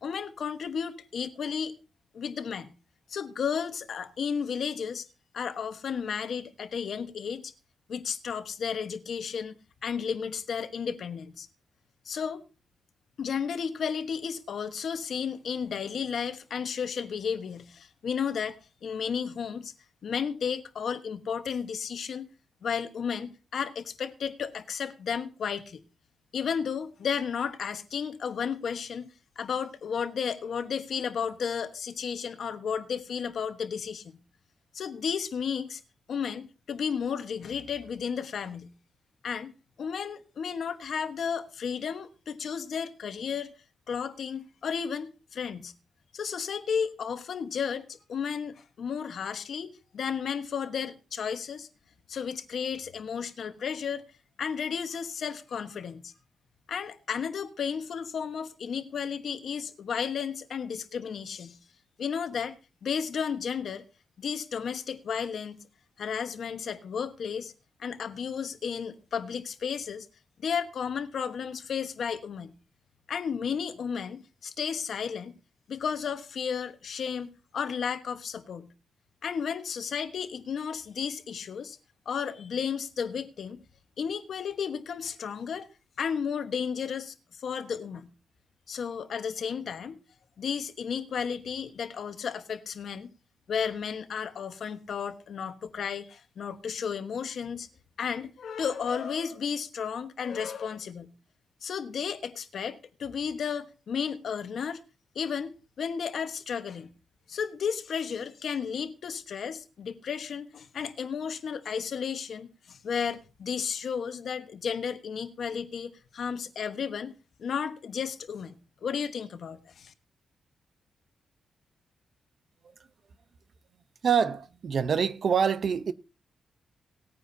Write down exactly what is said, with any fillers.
women contribute equally with the men. So, girls uh, in villages are often married at a young age, which stops their education and limits their independence. So, gender equality is also seen in daily life and social behavior. We know that in many homes, men take all important decisions while women are expected to accept them quietly. Even though they are not asking a one question about what they what they feel about the situation or what they feel about the decision. So this makes women to be more regretted within the family. And women may not have the freedom to choose their career, clothing, or even friends. So society often judge women more harshly than men for their choices, so which creates emotional pressure and reduces self-confidence. And another painful form of inequality is violence and discrimination. We know that based on gender, these domestic violence, harassments at workplace, and abuse in public spaces, they are common problems faced by women. And many women stay silent because of fear, shame, or lack of support. And when society ignores these issues or blames the victim, inequality becomes stronger and more dangerous for the woman. So, at the same time, this inequality that also affects men, where men are often taught not to cry, not to show emotions, and to always be strong and responsible. So, they expect to be the main earner even when they are struggling. So, this pressure can lead to stress, depression, and emotional isolation, where this shows that gender inequality harms everyone, not just women. What do you think about that? Yeah, gender equality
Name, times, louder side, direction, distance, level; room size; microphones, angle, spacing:
voice 1, 0.0-1.8 2.1-2.7 3.1-5.1 5.3-7.5 7.9-9.6 9.8-11.5 12.0-12.4 13.2-19.7 20.0-22.3 22.6-25.8 26.3-29.1 29.4-34.2 34.7-35.8 36.1-38.7 39.2-39.5 39.8-43.5 43.9-45.7 46.1-51.7 52.1-54.1 54.4-56.1 56.7-61.6 62.0-62.6 62.8-63.8 64.2-65.6 66.0-67.5 67.8-70.1 70.4-72.5 73.1-75.3 75.7-78.7 79.2-81.8 82.0-83.6 84.0-85.7 86.0-88.1 88.7-90.0 90.4-93.1 93.5-97.7 98.0-101.1 101.6-104.8 105.1-106.9 107.3-117.1 117.4-119.9, left 7 dB, 60° left, 1.2 m, -33 dB
voice 2, 124.0-125.9, right 7 dB, 50° right, 0.8 m, -25 dB
19.5 x 9.3 x 2.8 m
wide cardioid pair, 135°, 0 cm